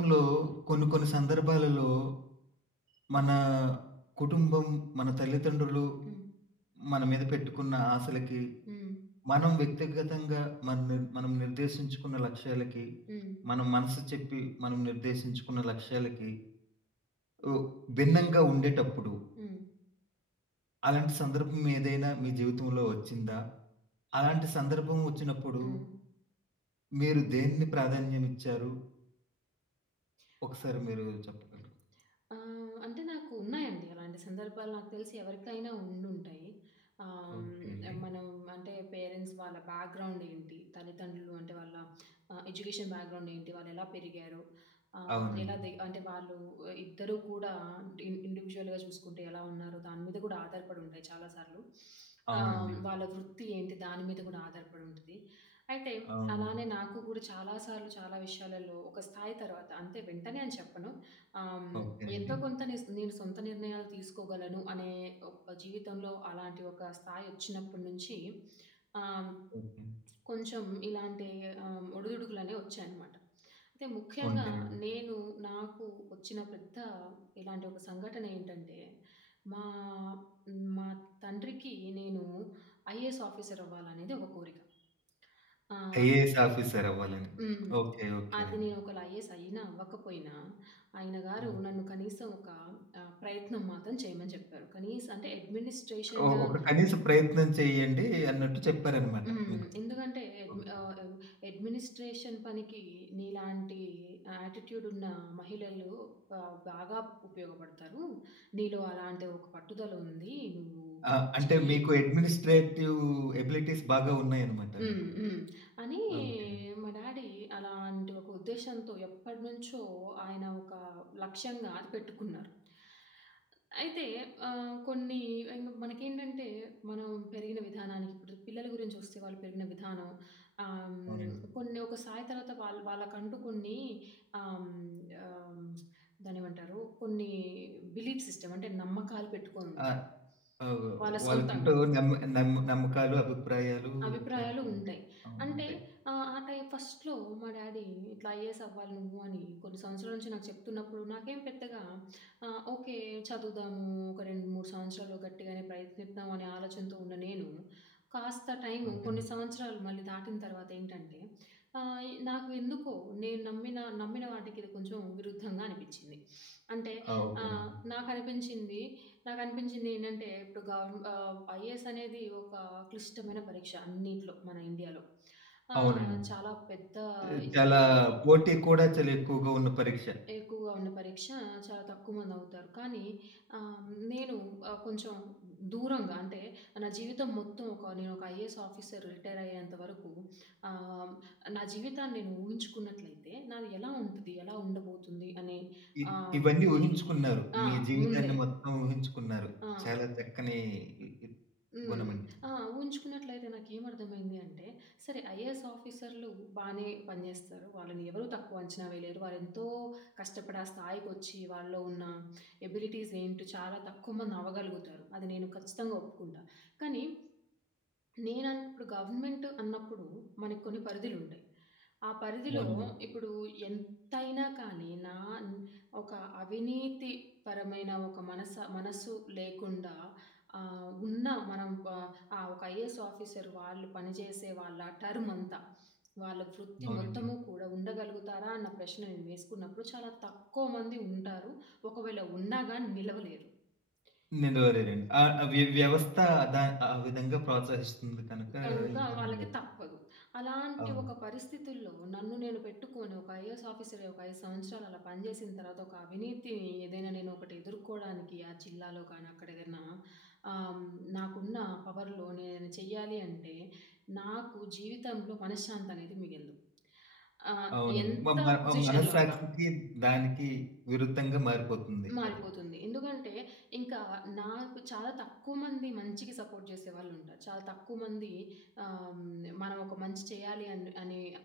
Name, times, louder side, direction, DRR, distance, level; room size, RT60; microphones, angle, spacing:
voice 1, 0.0-2.1 3.1-3.8 4.2-6.0 6.8-8.5 9.3-12.9 13.4-16.4 17.4-19.2 20.8-23.5 24.1-25.8 26.9-28.8 30.4-31.2 31.5-31.6 37.3-38.0 45.1-45.5 52.3-52.7 56.1-56.5 61.7-62.3 69.5-69.9 74.2-74.7 85.9-87.3 87.7-88.5 91.4-91.5 96.1-99.2 99.5-99.6 111.0-114.9 116.1-116.5 131.1-131.3 139.8-140.0 140.6-144.2 145.3-145.6 159.0-159.2 167.1-167.6 175.7-176.2 177.2-180.2 196.0-196.1 196.3-199.5 199.8-200.1 200.3-201.1 201.8-202.2 222.5-222.8 236.8-237.2 244.3-249.4 250.8-251.0 267.7-269.3 269.6-272.1, equal, 55° right, 3 dB, 1.5 m, -30 dB
voice 2, 8.7-9.0 13.1-13.4 19.4-19.6 25.6-25.9 31.6-31.7 32.3-36.5 37.0-69.4 70.3-73.1 73.4-80.2 80.5-81.0 81.2-84.5 85.4-86.1 87.4-87.8 88.3-96.5 99.2-107.1 107.4-111.0 111.5-111.8 114.8-123.4 123.7-140.0 141.0-141.7 144.0-178.0 180.3-196.5 197.5-198.4 199.6-199.9 201.7-217.1 218.2-221.3 221.7-223.8 224.1-227.2 227.5-243.4 248.6-266.5 266.9-269.4 272.1-281.4, right 1 dB, 35° right, 0 dB, 2.0 m, -42 dB
12.5 x 5.3 x 7.8 m, 0.74 s
head